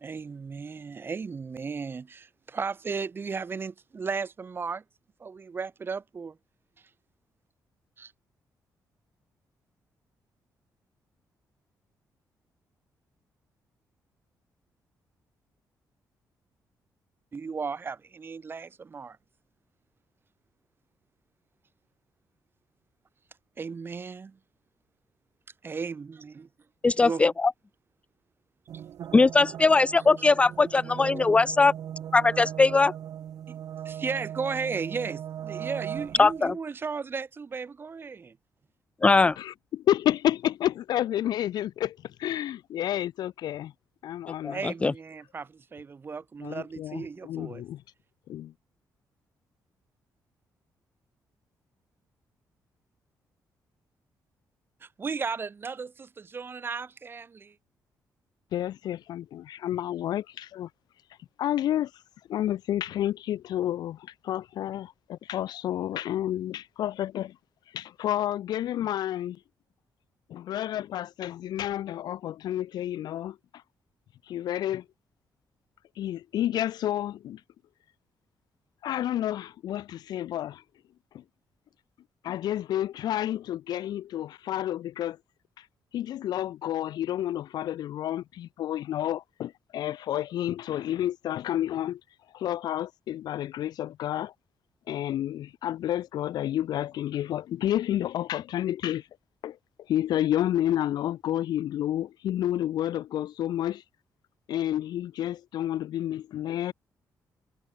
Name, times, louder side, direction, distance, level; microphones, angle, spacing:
voice 1, 0.0-4.8 5.2-6.4 6.8-6.9 8.0-8.1 17.3-19.2 23.6-24.4 25.6-26.5 27.0-27.3 33.5-38.4 44.5-47.6 54.8-57.6, right 5 dB, 30° right, 2.1 m, -35 dB
voice 2, 26.8-27.3 29.1-31.7 32.1-32.9 36.2-36.5 39.0-39.4 44.4-44.5 44.8-44.9, left 3 dB, 15° left, 0.4 m, -20 dB
sound 1, 28.7-36.4, right 10 dB, 60° right, 0.9 m, -38 dB
voice 3, 39.4-43.7 44.0-44.6 46.4-47.8 48.3-48.5 58.5-60.7 61.4-61.9 62.3-67.4 67.7-69.4 70.3-73.4 74.3-74.8 76.0-77.4 78.8-80.6 81.1-81.2 82.2-85.2 85.6-85.7 85.9-92.0 92.3-94.3 94.9-99.0 99.4-99.6 99.9-103.8 104.5-106.7, left 12 dB, 80° left, 0.7 m, -30 dB
cardioid pair, 140°, 7 cm